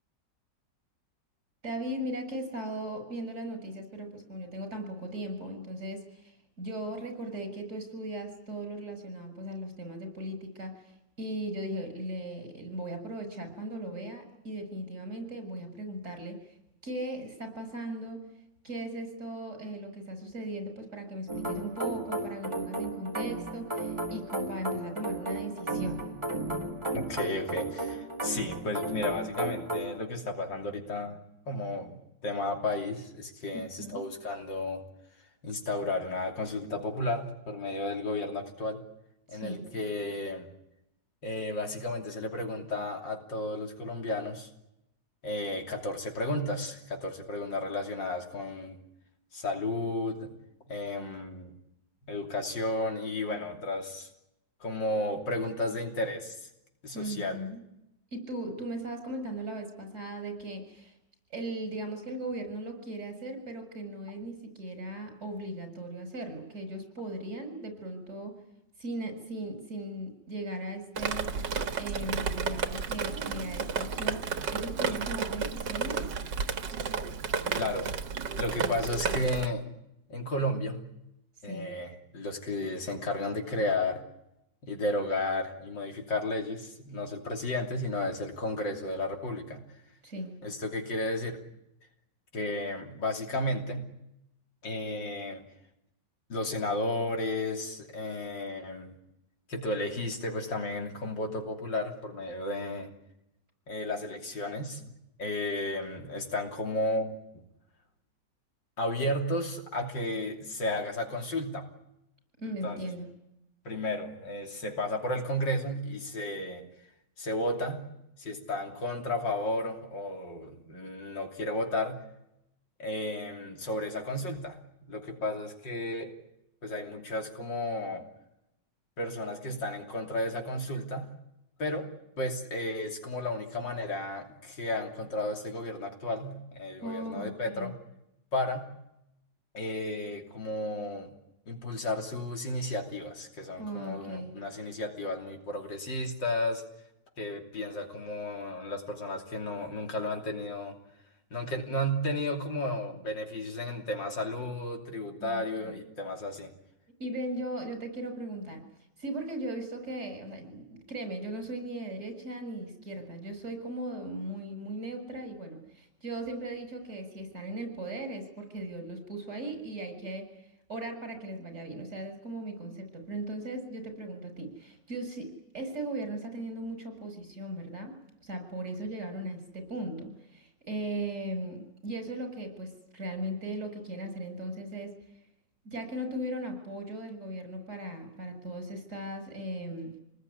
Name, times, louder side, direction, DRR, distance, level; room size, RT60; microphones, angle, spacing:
voice 1, 1.6-10.7 11.2-16.4 16.8-18.3 18.6-26.1 33.5-34.0 39.3-39.6 56.9-57.6 58.1-60.9 61.3-68.4 68.8-71.3 71.8-76.0 81.4-81.7 90.0-90.4 112.4-113.1 136.8-137.7 143.6-144.3 155.2-155.7 157.0-158.6 159.0-170.2 170.7-184.9 185.6-189.9, right 1 dB, 45° right, 6 dB, 7.4 m, -38 dB
sound 1, 21.3-30.0, right 2 dB, 15° right, 3.6 m, -34 dB
voice 2, 26.9-31.2 31.5-34.8 35.4-38.8 39.3-40.5 41.2-44.5 45.2-48.8 49.3-50.3 50.7-51.5 52.0-54.1 54.6-56.5 56.8-57.5 77.5-78.0 78.4-79.7 80.1-80.8 81.4-84.0 84.6-89.6 90.4-91.4 92.3-93.9 94.6-95.4 96.3-99.0 99.5-102.9 103.7-104.8 105.2-107.4 108.8-111.6 112.6-112.8 113.7-116.6 117.2-117.9 118.2-122.0 122.8-126.1 126.6-128.1 129.0-131.1 131.6-131.9 132.2-137.8 138.3-138.7 139.5-141.1 141.5-146.6 147.2-150.8 151.3-156.5, left 1 dB, 80° left, 3 dB, 3.7 m, -33 dB
Drip, 71.0-79.5, right 5 dB, 75° right, 2.1 m, -32 dB
27.5 x 20.0 x 9.8 m, 0.86 s
omnidirectional pair, 1.9 m